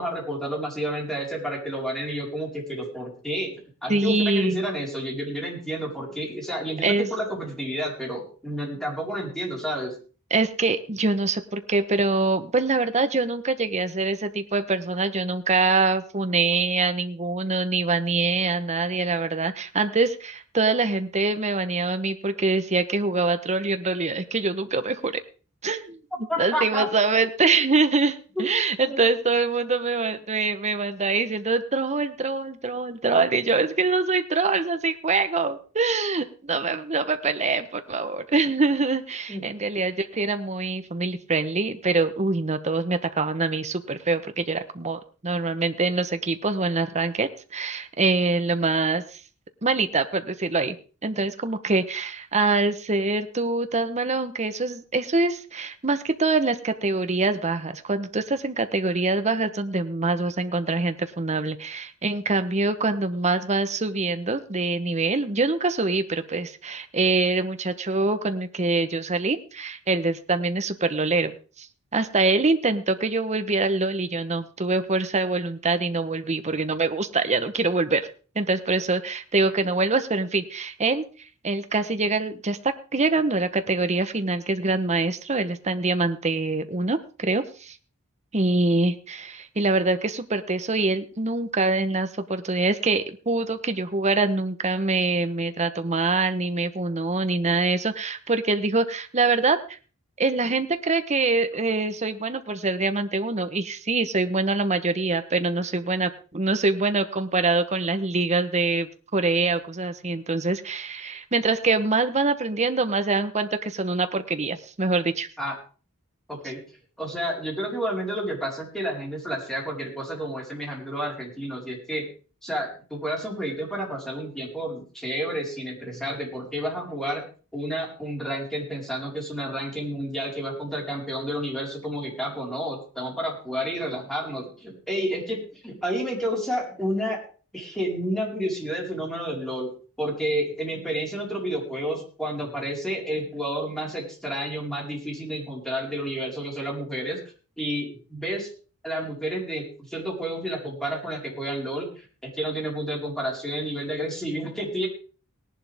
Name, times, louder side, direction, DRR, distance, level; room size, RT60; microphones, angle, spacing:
voice 1, 0.0-9.9 26.3-26.9 28.4-28.5 28.8-29.1 39.3-39.4 115.4-115.6 116.3-116.6 117.0-122.1 122.4-127.3 127.5-137.2 137.5-139.7 140.0-147.2 147.6-148.5 148.8-154.9, equal, ahead, -2 dB, 4.6 m, -30 dB
voice 2, 3.9-4.6 6.8-7.1 10.3-25.1 25.6-26.0 26.4-49.0 49.6-50.8 51.0-71.7 71.9-78.1 78.3-81.0 81.4-87.8 88.3-99.8 100.2-115.3, right 3 dB, 30° right, 10 dB, 1.1 m, -24 dB
18.0 x 11.0 x 3.6 m, 0.38 s
head